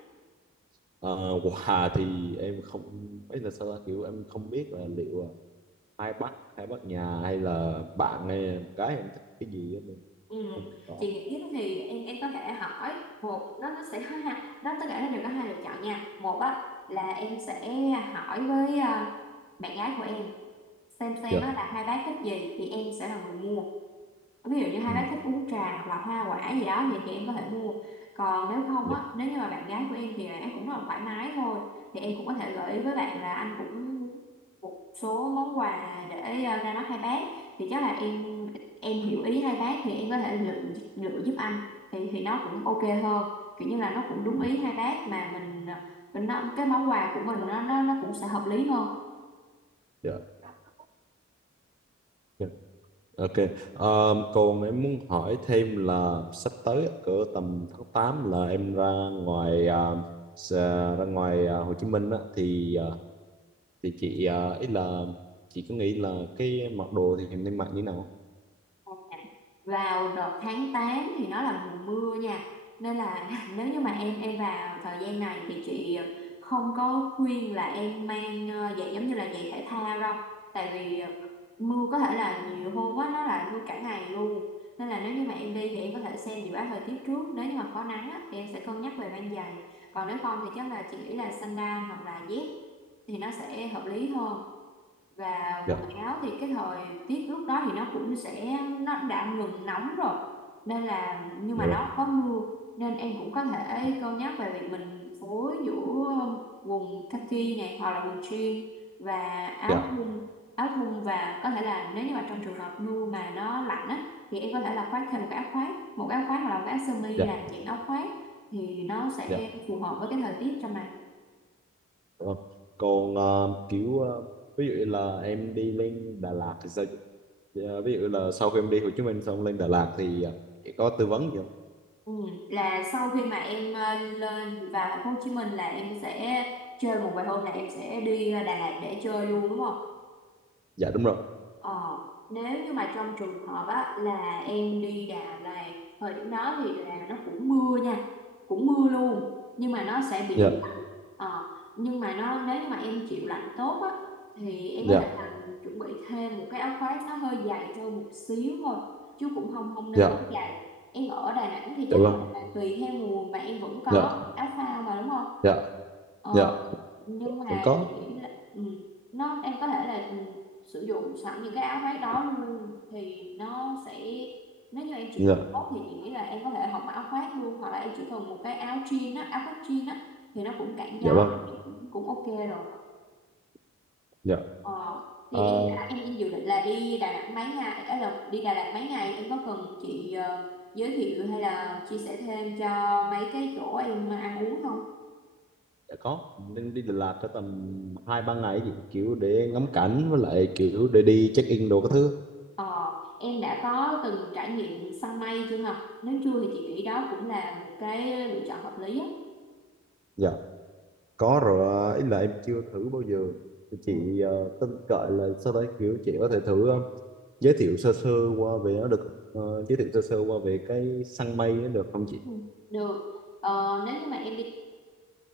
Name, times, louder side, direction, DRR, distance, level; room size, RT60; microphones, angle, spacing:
voice 1, 1.0-5.3 6.0-6.3 6.6-9.1 9.4-10.0 10.6-11.0 21.3-21.4 24.9-25.0 28.9-29.0 44.4-44.5 50.0-50.5 52.4-52.5 53.2-60.1 60.4-63.0 63.8-65.2 65.5-68.1 95.7-95.8 101.5-101.8 109.7-109.8 117.2-117.3 119.3-119.4 122.2-122.4 122.8-124.3 124.6-126.9 127.5-130.4 130.8-131.5 140.8-141.2 150.4-150.6 154.8-155.1 160.0-160.2 161.9-162.2 163.9-164.1 165.4-165.6 166.3-166.5 167.5-167.9 175.2-175.4 181.0-181.3 184.2-184.4 185.3-185.8 195.9-202.1 210.2-210.4 211.2-213.4 213.7-216.9 217.4-219.0 219.3-222.2, right 3 dB, 25° right, 8 dB, 0.4 m, -26 dB
voice 2, 10.3-16.6 16.9-19.1 19.6-20.3 21.0-23.7 24.4-31.7 31.9-34.2 34.6-41.6 41.9-43.3 43.6-45.8 46.1-48.9 68.9-69.3 69.6-72.4 72.8-80.2 80.5-81.1 81.6-84.5 84.8-92.5 93.1-94.4 95.2-100.2 100.7-102.5 102.8-108.6 109.0-110.2 110.6-114.1 114.3-118.2 118.5-120.9 132.1-136.5 136.8-139.8 141.6-142.0 142.3-148.0 148.5-149.3 149.6-150.8 151.2-151.5 151.8-154.0 154.4-158.8 159.2-160.5 160.9-162.0 162.3-164.1 164.4-165.3 166.2-166.5 167.0-168.8 169.1-170.4 170.7-174.3 174.7-180.0 180.3-181.2 181.7-182.8 184.6-185.0 185.3-190.5 190.7-194.9 202.6-209.1 213.9-214.1 222.2-223.0 223.4-224.4, equal, 25° left, 0 dB, 1.2 m, -31 dB
12.5 x 10.5 x 9.6 m, 1.4 s
head